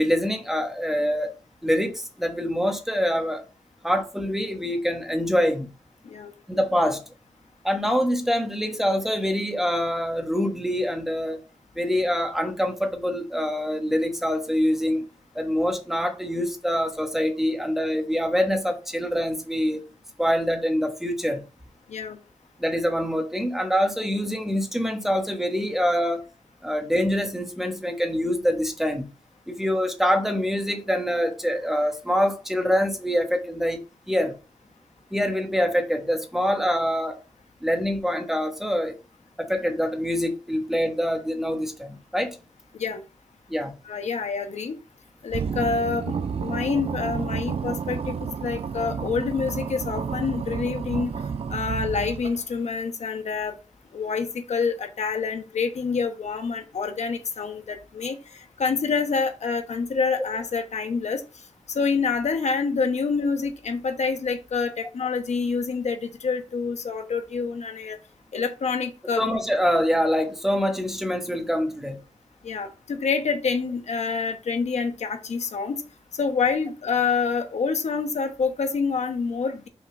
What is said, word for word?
listening uh, uh, lyrics that will most uh, heartful we, we can enjoy Yeah. in the past. And now this time lyrics also very uh, rudely and uh, very uh, uncomfortable uh, lyrics also using that most not use the society, and uh, we awareness of childrens we spoil that in the future. Yeah. That is the one more thing. And also using instruments also very uh, uh, dangerous instruments we can use that this time. If you start the music, then uh, ch- uh, small children's we affect in the ear ear will be affected. The small uh, learning point also affected that music will play the, the now this time, right? Yeah. Yeah. Uh, yeah, I agree. Like uh, my uh, my perspective is like uh, old music is often relieved in uh, live instruments and uh, voicical uh, talent, creating a warm and organic sound that may consider as a uh, consider as a timeless. So, in other hand, the new music empathize like uh, technology using the digital tools, auto tune, and uh, electronic uh, So much, uh, yeah, like so much instruments will come today. yeah, to create a ten, uh, trendy and catchy songs. So while uh, old songs are focusing on more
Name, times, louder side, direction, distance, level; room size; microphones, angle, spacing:
voice 1, 0.0-1.3 1.6-3.5 3.8-5.7 6.5-7.0 7.6-11.4 11.7-15.0 15.3-19.8 20.2-21.4 22.6-26.2 26.6-29.1 29.5-33.8 34.1-34.4 35.1-37.2 37.6-39.0 39.4-42.4 43.5-43.7 69.2-72.0, equal, 5° right, 1.2 m, -25 dB
voice 2, 43.9-44.7 45.2-51.1 51.5-53.6 53.9-61.2 61.7-68.0 68.3-69.4 72.4-75.8 76.1-79.7, left 5 dB, 80° left, 1.0 m, -27 dB
sound 1, 45.3-52.6, right 6 dB, 60° right, 0.5 m, -30 dB
5.9 x 4.0 x 4.8 m
wide cardioid pair, 140°, 11 cm